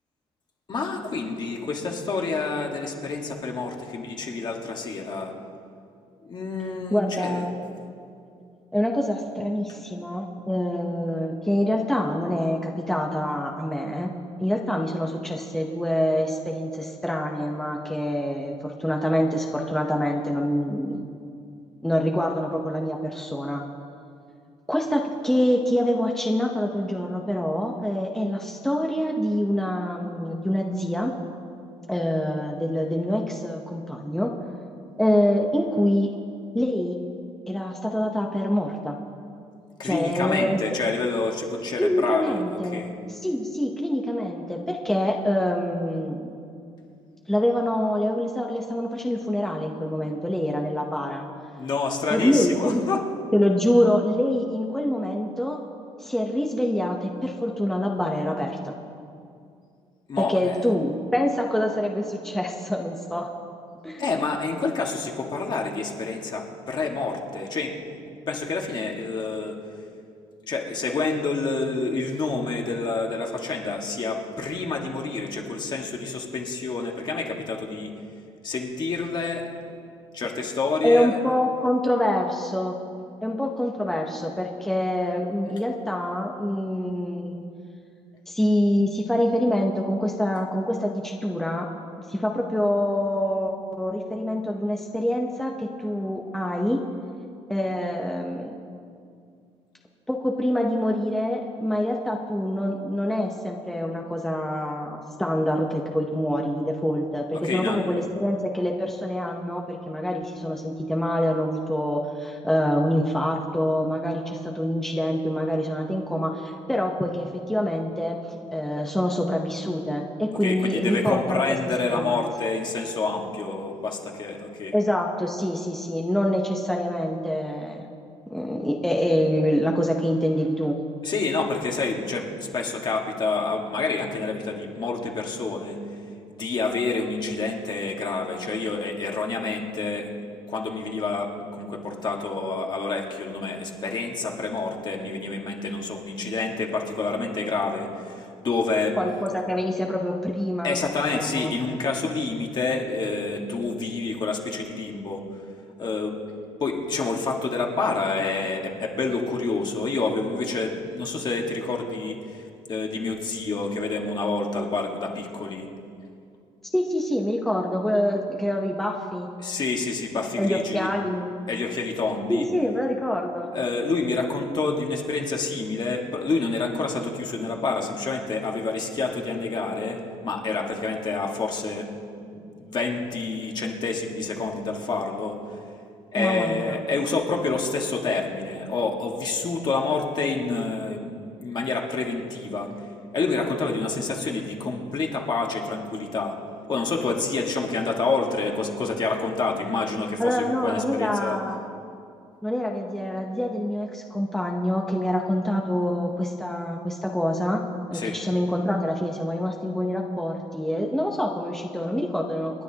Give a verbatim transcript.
Ma quindi questa storia dell'esperienza premorte che mi dicevi l'altra sera, mm, Guarda, cioè, è una cosa stranissima, eh, che in realtà non è capitata a me. In realtà mi sono successe due esperienze strane, ma che fortunatamente e sfortunatamente non, non riguardano proprio la mia persona. Questa che ti avevo accennato l'altro giorno, però, eh, è la storia di una, di una zia, eh, del, del mio ex compagno, eh, in cui lei era stata data per morta. Cioè, clinicamente, cioè a livello ce- cerebrale, clinicamente, ok. sì, sì, clinicamente, perché ehm, l'avevano, le, le sta- le stavano facendo il funerale in quel momento, lei era nella bara. No, E stranissimo. lei, te lo giuro, lei in quel momento si è risvegliata e per fortuna la bara era aperta. Mo, Perché eh, tu pensa a cosa sarebbe successo, non so. Eh, ma in quel caso si può parlare di esperienza pre-morte, cioè penso che alla fine, il- cioè, seguendo il, il nome della, della faccenda, sia prima di morire, c'è quel senso di sospensione, perché a me è capitato di sentirle certe È un storie. po' controverso, è un po' controverso perché mh, in realtà mh, si, si fa riferimento con questa, con questa dicitura, si fa proprio riferimento ad un'esperienza che tu hai ehm, poco prima di morire, ma in realtà tu non, non è sempre una cosa standard che, che poi tu muori di default, perché Ok, sono no. proprio quelle esperienze che le persone hanno perché magari si sono sentite male, hanno avuto eh, un infarto, magari c'è stato un incidente, o magari sono andate in coma, però poi che effettivamente eh, sono sopravvissute e Ok, quindi quindi deve riportano questa comprendere la morte esperienza. in senso ampio, basta che... Ok. Esatto, sì, sì, sì, non necessariamente mm, è, è la cosa che intendevi tu. Sì, no, perché sai, cioè, spesso capita, a- magari anche nella vita di molte persone, di avere un incidente grave. Cioè io eh, erroneamente, quando mi veniva comunque portato a- all'orecchio il nome esperienza premorte, mi veniva in mente, non so, un incidente particolarmente grave, dove Qualcosa che avvenisse proprio prima, esattamente sì, diciamo. in un caso limite eh, tu vivi quella specie di limbo. Eh, poi diciamo il fatto della bara è, è bello curioso. Io avevo invece, non so se ti ricordi eh, di mio zio che vedemmo una volta al bar da piccoli. Sì, sì, sì, mi ricordo quello che aveva i baffi Sì, sì, sì, baffi e gli grigi occhiali. e gli occhiali Sì, sì, me tondi. lo ricordo. Eh, lui mi raccontò di un'esperienza simile, lui non era ancora stato chiuso nella bara, semplicemente aveva rischiato di annegare, ma era praticamente a forse venti centesimi di secondi dal farlo, Mamma mia. e, e usò proprio lo stesso termine, ho, ho vissuto la morte in, in maniera preventiva. E lui mi raccontava di una sensazione di completa pace e tranquillità. Poi non so, tua zia, diciamo che è andata oltre, cosa, cosa ti ha raccontato? Immagino che fosse Allora, comunque no, non un'esperienza. era, non era mia zia, era la zia del mio ex compagno che mi ha raccontato questa, questa cosa, eh, che ci siamo Sì. incontrati, alla fine siamo rimasti in buoni rapporti e non lo so come è uscito, non mi ricordo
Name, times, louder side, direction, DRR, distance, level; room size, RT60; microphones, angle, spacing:
voice 1, 0.7-5.3 6.2-7.5 39.8-42.9 51.5-53.0 60.1-60.6 64.0-69.6 70.5-77.9 78.4-79.5 80.1-81.2 107.3-107.9 120.4-124.7 131.0-135.8 136.3-140.1 140.5-149.0 150.6-155.2 155.8-156.1 156.6-165.7 169.4-170.9 171.5-172.5 173.5-180.0 180.2-181.9 182.2-185.4 186.1-192.7 193.1-196.3 196.7-201.4 207.9-208.2, left 4 dB, 40° left, 1 dB, 1.8 m, -28 dB
voice 2, 6.9-7.6 8.7-14.1 14.4-21.0 21.8-23.6 24.7-31.1 31.9-34.3 35.0-36.1 36.5-37.0 37.5-39.0 39.9-40.6 41.8-42.8 43.1-46.3 47.3-51.2 52.1-52.8 53.3-55.6 56.0-58.7 60.2-63.3 63.8-64.0 80.8-82.8 83.2-87.4 88.3-91.7 92.1-96.8 97.5-98.5 100.1-118.2 118.5-121.6 121.9-122.2 124.7-127.9 128.3-130.8 149.0-150.7 151.1-151.5 166.7-169.3 170.4-171.3 172.3-173.5 186.1-186.8 200.2-201.6 202.4-207.6 207.9-212.6, left 1 dB, 5° left, 0 dB, 0.9 m, -25 dB
29.0 x 10.5 x 2.9 m, 2.4 s
cardioid pair, 120°, 12 cm